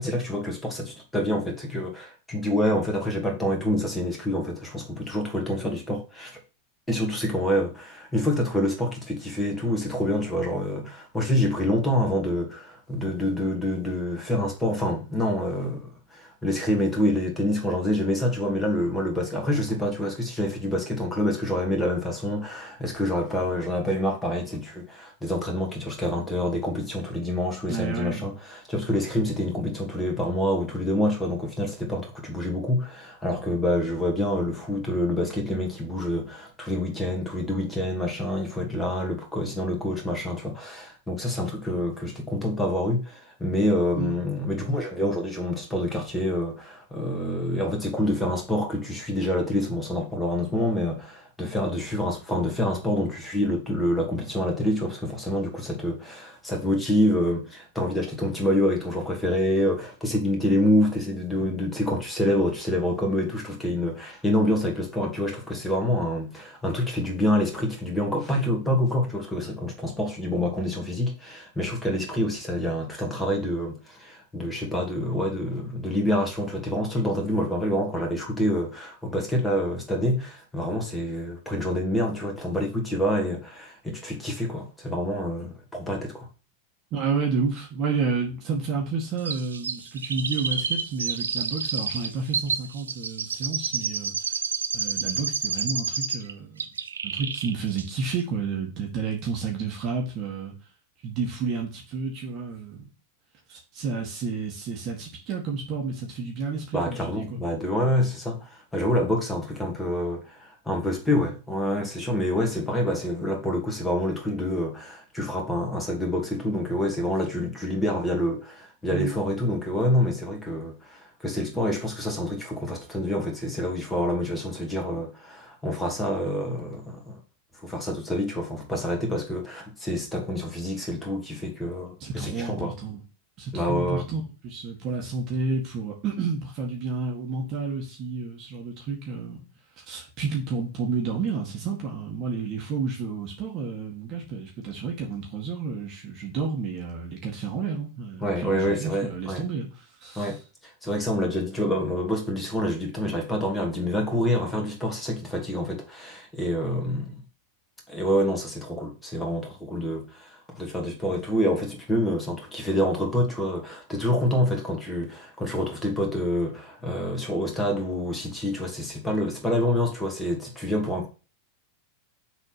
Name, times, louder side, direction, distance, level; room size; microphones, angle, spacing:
voice 1, 0.0-6.4 6.9-86.3 106.7-127.2 127.5-132.7 133.5-134.0 148.2-149.4 150.2-150.4 150.6-157.2 157.9-171.1, left 1 dB, 10° left, 2.5 m, -27 dB
voice 2, 27.7-28.2 43.9-44.2 86.9-94.4 94.7-96.7 97.0-100.5 101.0-102.9 103.5-107.4 118.9-119.1 132.0-133.0 133.4-139.4 139.8-150.4, right 5 dB, 35° right, 2.0 m, -30 dB
Chirp tweet, 89.3-96.3 96.6-97.5 97.8-97.9, right 5 dB, 70° right, 0.7 m, -29 dB
6.8 x 4.2 x 6.0 m
figure-of-eight pair, 90°, 0 cm